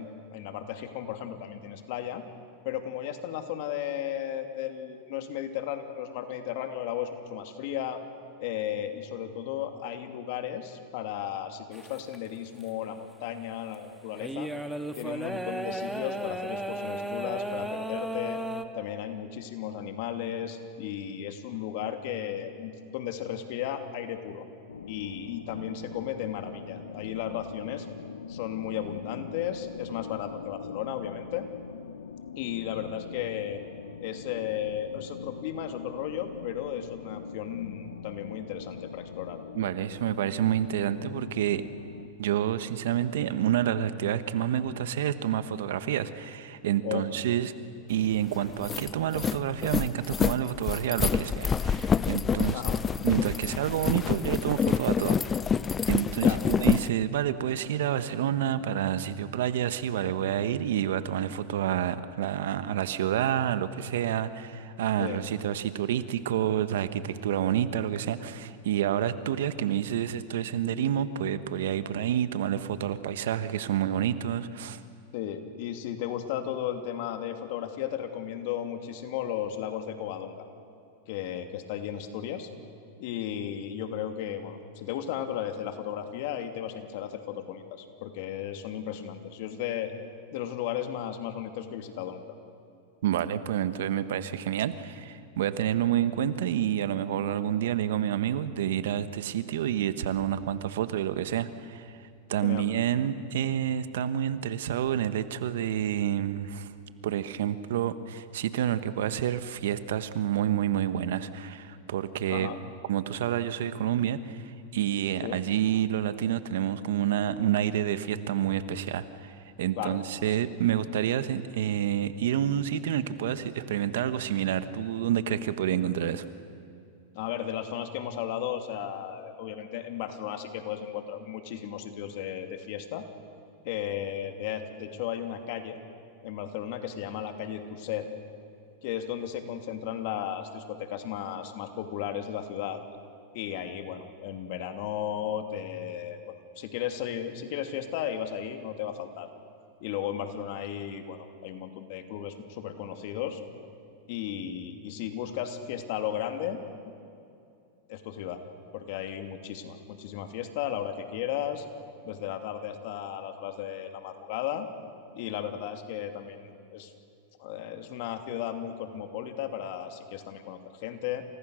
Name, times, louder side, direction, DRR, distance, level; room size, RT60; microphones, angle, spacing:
voice 1, 0.0-2.2 2.6-8.0 8.4-14.5 15.0-18.4 18.7-24.5 24.9-27.9 28.3-31.5 32.4-33.6 34.0-39.4 46.8-47.1 52.5-52.8 56.2-56.4 65.0-65.2 75.1-80.5 81.1-82.5 83.0-89.9 90.3-92.2 102.4-102.7 112.3-112.6 115.2-115.4 119.8-120.4 127.1-133.0 133.6-135.8 136.2-138.1 138.8-142.8 143.3-149.3 149.8-153.4 154.1-156.6 157.9-158.4 158.7-161.7 162.0-164.7 165.1-166.9 167.4-171.2, left 10 dB, 60° left, 6 dB, 2.7 m, -35 dB
sound 1, 11.7-12.2 12.6-12.7 13.7-13.8 14.2-18.6, right 1 dB, 5° right, 1.7 m, -34 dB
sound 2, 24.7-42.1, left 7 dB, 90° left, 0.8 m, -42 dB
voice 2, 39.5-41.6 42.2-47.5 47.9-52.6 53.0-55.2 55.9-74.8 93.0-102.0 102.3-106.7 107.0-112.5 112.9-126.2, right 10 dB, 75° right, 12 dB, 1.4 m, -28 dB
sound 3, 48.0-48.1 48.5-56.9, left 6 dB, 20° left, 0.5 m, -27 dB
29.0 x 27.5 x 6.5 m, 2.6 s
hypercardioid pair, 110°, 0 cm